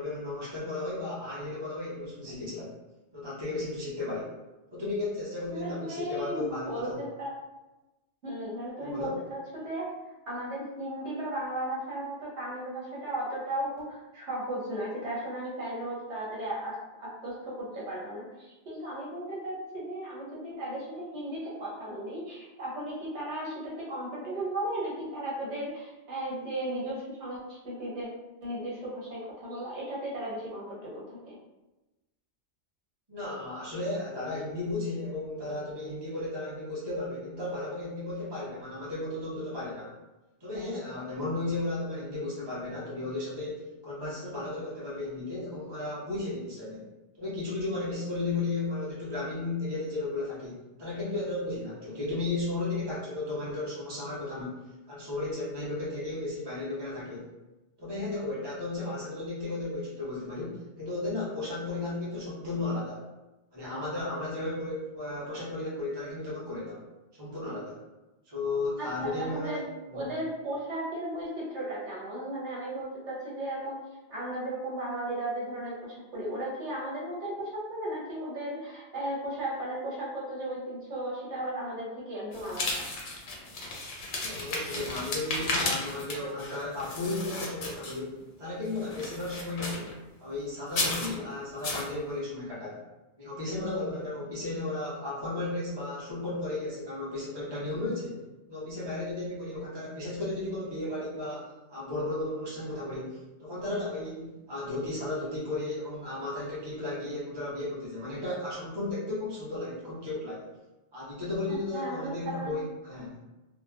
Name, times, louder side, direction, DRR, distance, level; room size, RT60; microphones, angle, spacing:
voice 1, 0.0-2.7 3.1-4.3 4.7-7.0 8.8-9.1 33.1-39.9 40.4-46.9 47.2-54.5 54.9-57.3 57.8-63.0 63.5-66.8 67.1-67.8 68.3-69.6 69.9-70.1 84.2-88.1 88.4-89.9 90.2-92.8 93.2-98.2 98.5-101.4 101.7-110.4 110.9-113.2, left 2 dB, 25° right, -8 dB, 0.9 m, -34 dB
voice 2, 5.5-7.4 8.2-9.9 10.3-28.1 28.4-31.4 68.8-82.9 111.7-112.6, right 1 dB, 75° right, -5 dB, 1.1 m, -35 dB
sound 1, 82.3-88.2 88.7-89.9 90.7-91.1 91.6-91.9, left 2 dB, 55° left, 0.6 m, -34 dB
2.8 x 2.1 x 2.4 m, 1.1 s
omnidirectional pair, 1.2 m